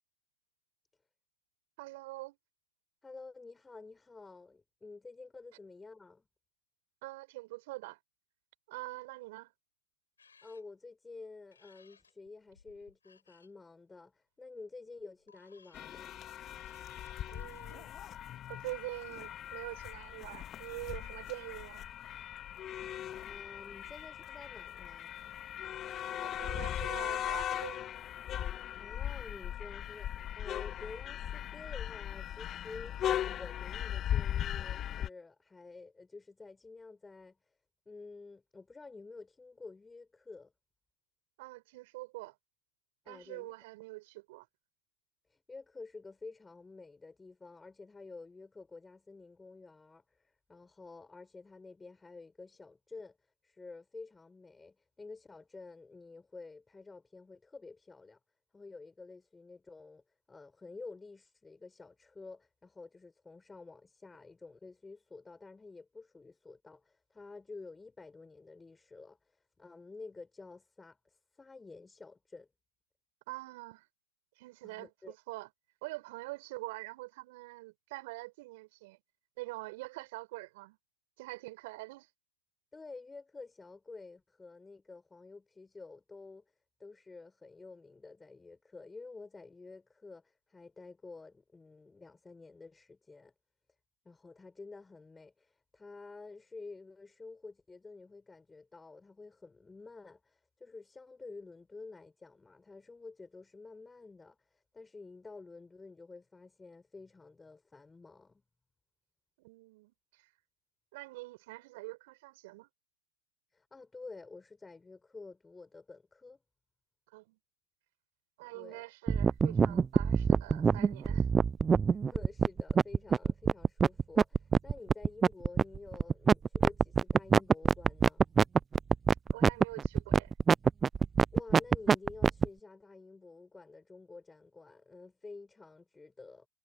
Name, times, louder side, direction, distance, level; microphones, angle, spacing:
voice 1, 1.8-2.4 7.0-8.0 8.7-9.5 17.3-17.9 18.5-21.9 26.2-27.8 41.4-42.3 43.1-44.5 73.3-73.9 74.4-75.5 75.8-79.0 79.4-80.8 81.2-82.1 109.4-110.3 110.9-112.7 117.1-117.4 118.4-121.3 129.3-130.3, right 22 dB, 55° right, 5.1 m, -45 dB
voice 2, 3.0-6.3 10.4-16.3 22.7-25.2 28.8-37.6 37.9-40.5 43.0-43.5 45.3-58.2 58.5-72.5 74.6-75.1 82.7-86.5 86.8-93.3 94.0-108.4 113.5-116.4 118.5-118.8 121.9-128.2 131.3-136.5, left 3 dB, 10° left, 5.5 m, -50 dB
sound 1, 10.2-10.6 11.5-13.5 14.9-17.8, left 5 dB, 85° left, 7.7 m, -64 dB
sound 2, 15.7-35.1, left 11 dB, 30° left, 1.6 m, -38 dB
sound 3, 119.1-132.5, right 6 dB, 20° right, 0.3 m, -25 dB
hypercardioid pair, 100°, 0 cm